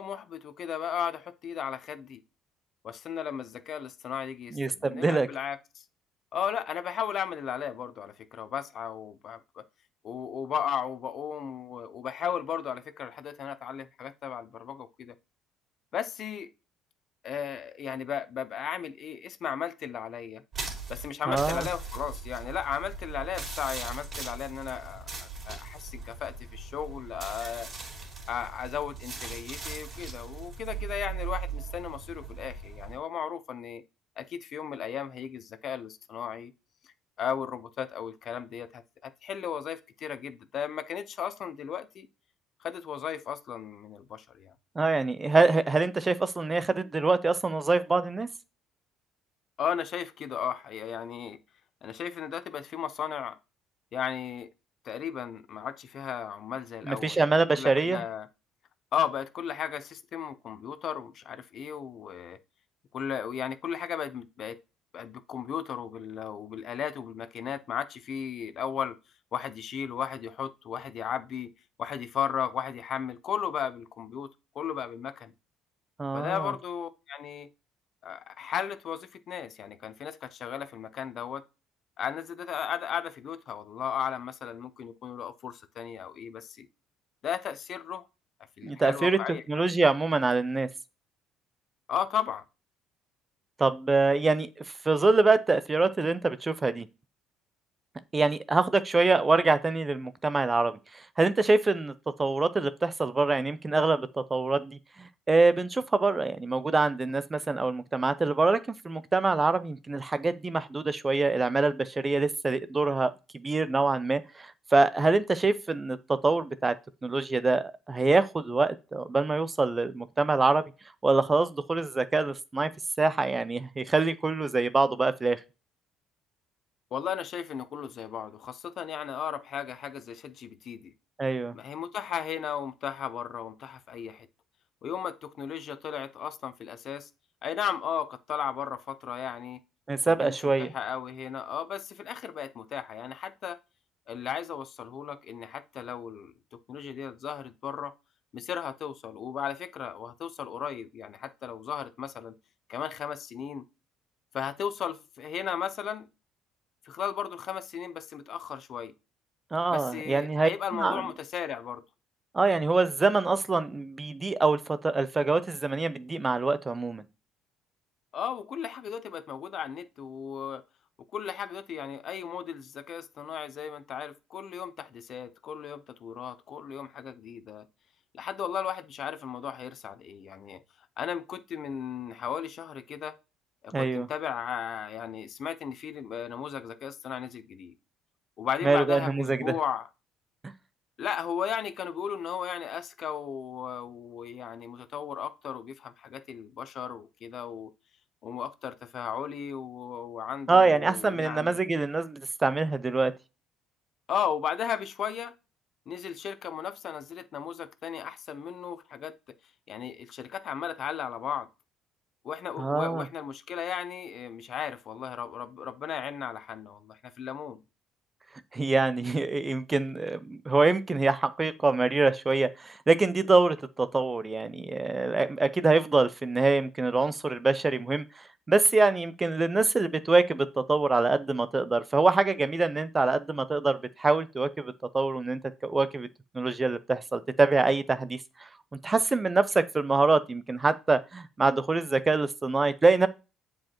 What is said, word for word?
مُحبِط وكده بقى أقعد أحُط إيدي على خدّي واستنى لمّا الذكاء الاصطناعي ييجي يستبدلني، لأ يستبدلك. بالعكس. آه، لأ أنا باحاول أعمل اللي عليّا برضه على فكرة وباسعى وب ب و وباقع وباقوم و وباحاول برضه على فكرة لحد دلوقتي إن أنا أتعلّم حاجات تبع البرمجة وكده، بس آآ يعني ب بابقى عامل إيه، اسمي عملت اللي عليّا، بس مش عملت اللي عليّا آه. وخلاص يعني، لأ عملت اللي عليّا بسعي، عملت اللي عليّا إن أنا أ أحسِّن كفاءتي في الشغل، آآ أ أزوّد إنتاجيتي وكده، وكده، كده يعني الواحد مستني مصيره في الآخر، يعني هو معروف إن أكيد في يوم من الأيام هييجي الذكاء الاصطناعي أو الروبوتات أو الكلام ديّة هت هتحل وظايف كتيرة جدًا، ده ما كانتش أصلًا دلوقتي خدت وظايف أصلًا من البشر يعني. آه، يعني ه ه هل أنت شايف أصلًا إن هي خدت دلوقتي أصلًا وظايف بعض الناس؟ آه، أنا شايف كده آه حقيقة، يعني أنا شايف إن دلوقتي بقت في مصانع يعني تقريبًا ما عادش فيها عُمّال زي ما فيش الأول، بقت عمالة كل بشرية؟ حاجة آه، بقت كل حاجة system وكمبيوتر ومش عارف إيه و وكل ويعني كل حاجة بقت مت بقت بقت بالكمبيوتر وبال وبالآلات وبالماكينات، ما عادش في الأول واحد يشيل وواحد يحُط وواحد يعبّي، واحد يفرّغ، واحد يحمّل، كُلّه بقى بالكمبيوتر، كُلّه بقى بالمَكَن. فده آه. برضه يعني آآ حَلِّت وظيفة ناس، يعني كان في ناس كانت شغّالة في المكان دوّة، آآ الناس ديّة قاعدة قاعدة في بيوتها والله أعلم مثلًا ممكن يكونوا لقوا فرصة تانية أو إيه، بس ده تأثيره في الحياة تأثير الواقعية. التكنولوجيا عمومًا على الناس. آه طبعًا. طب آه، يعني في ظِل بقى التأثيرات اللي أنت بتشوفها دي، يعني هاخدك شوية وارجع تاني للمجتمع العربي، هل أنت شايف إن التطورات اللي بتحصل برّه، يعني يمكن أغلب التطورات دي آآ بنشوفها برّه، يعني موجودة عند الناس مثلًا أو المجتمعات اللي برّه، لكن في المجتمع العربي يمكن الحاجات دي محدودة شوية، العمالة البشرية لسه ل دورها كبير نوعًا ما، فهل أنت شايف إن التطور بتاع التكنولوجيا ده هياخد وقت عقبال ما يوصل للمجتمع العربي، والّا خلاص دخول الذكاء الاصطناعي في الساحة يعني هيخلّي كلّه زي بعضه بقى في الآخر؟ والله أنا شايف إن كُلّه زي بعضه، خاصةً يعني أقرب حاجة، حاجة زي ChatGPT دي. أيوه. ما هي متاحة هنا ومتاحة برّه ومتاحة في أي حتّة، ويوم ما التكنولوجيا طلعت أصلًا في الأساس أي نعم آه، كانت طالعة برّه فترة يعني وما سابقة كانتش شوية. متاحة أوي هنا آه، بس في الآخر بقت متاحة، يعني حتّى اللي عايز أوصّله لك إن حتّى لو التكنولوجيا ديّة ظهرت برّه مصيرها هتوصل، وعلى فكرة وهتوصل قريب، يعني حتّى لو ظهرت مثلًا كمان خمس سنين فهتوصل ف هنا مثلًا في خلال برضه الخمس سنين بس متأخّر شوية، بس آه، يعني هيبقى الموضوع هيكون متسارع برضه. آه، يعني هو الزمن أصلًا بيضيق أو الفت الفجوات الزمنية بتضيق مع الوقت عمومًا. آه، وكل حاجة دلوقتي بقت موجودة على النت و وكل حاجة دلوقتي يعني أي models ذكاء اصطناعي زي ما أنت عارف كل يوم تحديثات، كل يوم تطويرات، كل يوم حاجة جديدة، لحد والله الواحد مش عارف الموضوع هيرسى على إيه، يعني أنا م كنت من حوالي شهر كده كنت أيوه. متابع ع- يعني سمعت إن في ن نموذج ذكاء اصطناعي نزل جديد، وبعدين ماله بقى بعدها النموذج ده؟ بأسبوع لأ، هو يعني كانوا بيقولوا إن هو يعني أذكى و ويعني متطوّر أكتر وبيفهم حاجات البشر وكده و وأكتر تفاعلي و آه، وعنده يعني أحسن من يعني النماذج اللي الناس بتستعملها دلوقتي. آه، وبعدها بشوية نزل شركة منافسة نزّلت نموذج تاني أحسن منّه في حاجات يعني الشركات عمّالة تعلّي على بعض، وإحنا و آه. وإحنا المشكلة يعني آآ مش عارف والله رب رب ربنا يعيننا على حالنا والله، إحنا في الليمون. يعني يمكن هو يمكن هي حقيقة مريرة شوية، لكن دي دورة التطور يعني آآ أكيد هيفضل في النهاية يمكن العنصر البشري مهم، بس يعني يمكن للناس اللي بتواكب التطور على قد ما تقدر، فهو حاجة جميلة إن أنت على قد ما تقدر بتحاول تواكب التطور وإن أنت تواكب التكنولوجيا اللي بتحصل، تتابع أي تحديث وتحسّن من نفسك في المهارات، يمكن حتى مع دخول الذكاء الاصطناعي تلاقي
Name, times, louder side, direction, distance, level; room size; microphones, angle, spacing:
voice 1, 0.0-2.2 2.8-5.8 6.3-9.6 10.0-15.1 15.9-16.5 17.2-20.4 20.9-27.7 28.3-33.8 34.2-36.5 37.2-42.1 42.6-44.5 49.6-51.4 51.8-53.4 53.9-54.5 54.8-58.3 58.9-62.4 62.9-64.6 64.9-69.0 69.3-71.5 71.8-74.3 74.5-75.3 76.1-77.5 78.0-81.4 82.0-86.7 87.2-88.0 88.6-89.4 91.9-92.4 126.9-130.9 131.5-134.3 134.8-137.1 137.4-139.6 140.0-143.6 144.1-146.3 146.7-147.9 148.3-152.4 152.7-153.7 154.3-156.1 156.8-158.9 159.7-161.8 168.1-170.6 171.1-177.7 178.1-180.6 181.0-183.2 183.6-187.7 188.4-189.9 191.0-197.7 198.2-201.6 204.1-205.3 205.9-209.1 209.7-211.5 212.2-217.6, left 8 dB, 55° left, 0.6 m, -35 dB
voice 2, 4.5-5.3 21.3-21.7 44.8-48.3 56.8-58.0 76.0-76.5 88.6-89.2 89.5-90.7 93.6-94.5 94.9-96.9 98.1-100.8 101.2-101.9 102.2-108.6 108.8-116.8 117.0-120.6 121.0-122.7 123.0-125.4 131.2-131.5 139.9-140.7 159.5-161.0 162.3-167.0 183.7-184.1 188.6-189.5 200.5-203.1 212.6-213.1 218.5-228.0 228.5-236.1 236.3-238.2 238.8-243.1, right 3 dB, 25° right, 0.5 m, -25 dB
sound 1, 20.5-33.0, right 5 dB, 40° right, 3.0 m, -39 dB
7.3 x 4.8 x 3.0 m
cardioid pair, 95°, 0 cm